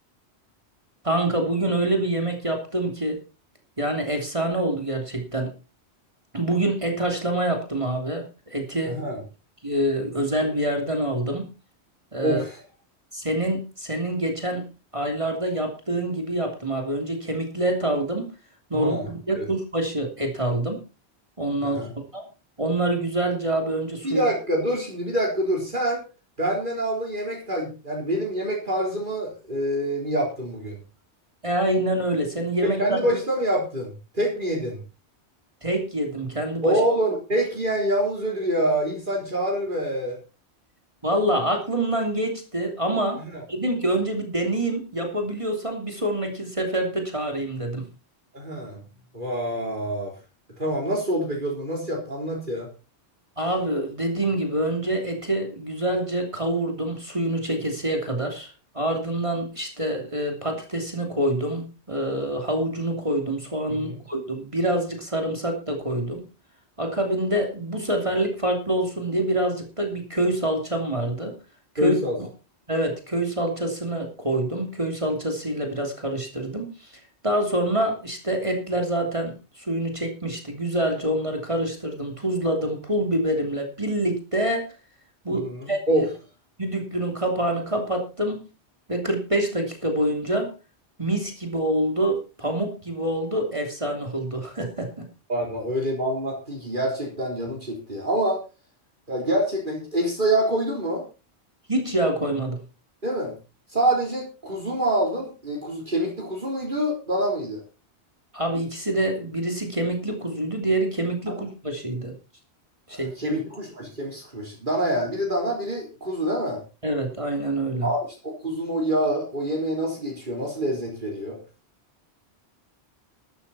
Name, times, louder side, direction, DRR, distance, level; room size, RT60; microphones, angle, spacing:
voice 1, 1.0-3.2 3.8-5.5 6.3-9.0 9.6-11.5 12.1-12.4 13.1-14.7 14.9-18.3 18.7-20.8 21.4-22.2 22.6-24.2 31.4-32.8 35.6-36.8 41.0-43.2 43.5-47.8 53.4-66.2 66.8-71.3 71.8-72.0 72.7-84.7 85.2-86.0 86.6-88.5 88.9-90.5 91.0-95.1 101.7-102.6 108.3-112.1 112.9-113.4 116.8-117.9, right 1 dB, 30° right, 2 dB, 3.1 m, -26 dB
voice 2, 8.8-9.2 12.2-12.6 18.7-19.1 19.4-19.5 21.6-21.9 24.0-26.0 26.4-30.8 32.6-34.8 36.6-40.2 43.2-43.4 48.3-48.8 49.1-50.1 50.6-52.7 63.7-63.9 71.8-72.2 85.3-86.1 95.3-98.4 99.1-101.0 103.0-103.3 103.7-107.6 111.3-111.4 113.2-116.6 117.8-121.4, right 1 dB, 45° right, -1 dB, 4.1 m, -26 dB
13.0 x 13.0 x 4.2 m, 0.32 s
omnidirectional pair, 1.1 m